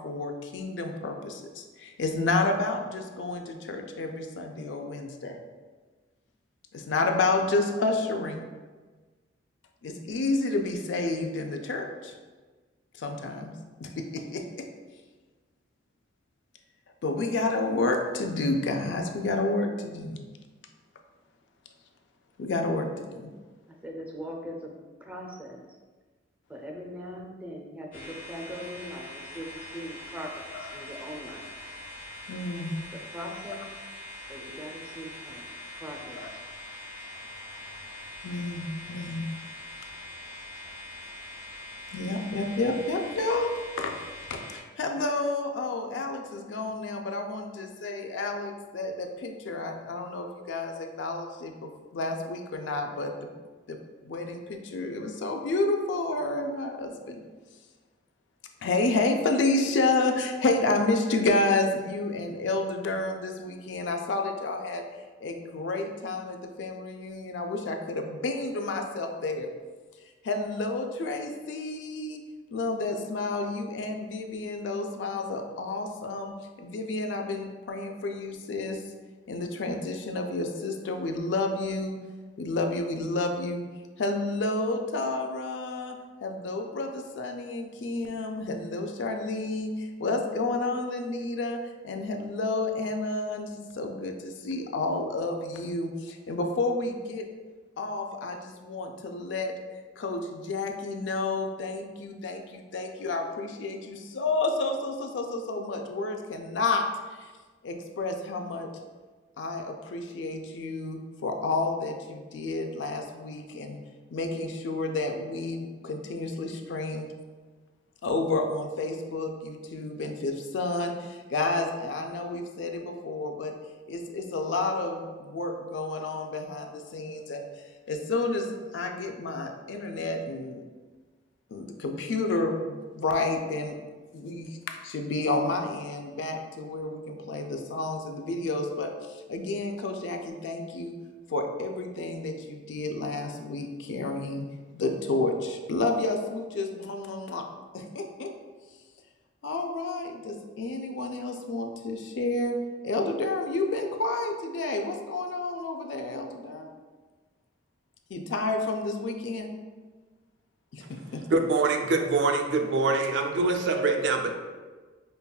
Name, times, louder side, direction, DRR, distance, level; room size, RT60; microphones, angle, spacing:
voice 1, 0.0-5.4 6.7-8.5 9.8-12.2 13.0-13.5 13.8-14.7 17.0-20.2 22.4-23.3 30.5-30.9 32.3-32.8 38.2-39.3 41.9-44.0 44.3-53.3 53.7-53.8 54.0-57.2 58.6-64.8 65.2-69.5 70.2-72.2 72.5-76.3 76.6-78.8 79.3-82.0 82.4-83.6 84.0-97.3 97.8-99.5 100.0-107.3 107.6-108.7 109.4-113.8 114.1-117.1 118.0-123.5 123.9-127.5 127.9-130.6 131.5-133.8 134.1-141.0 141.3-144.5 144.7-147.4 147.7-148.3 149.4-156.7 158.1-159.5 160.7-161.3 162.8-162.9, left 2 dB, 75° left, 4 dB, 0.4 m, -30 dB
voice 2, 23.7-25.6 26.5-31.4 33.1-33.7 34.3-35.5 35.8-36.4, equal, 10° right, 0 dB, 0.4 m, -41 dB
sound 1, 27.9-44.6, left 1 dB, 50° left, 1.0 m, -43 dB
voice 3, 161.3-164.3, right 3 dB, 70° right, 4 dB, 0.4 m, -24 dB
5.1 x 2.3 x 2.3 m, 1.3 s
head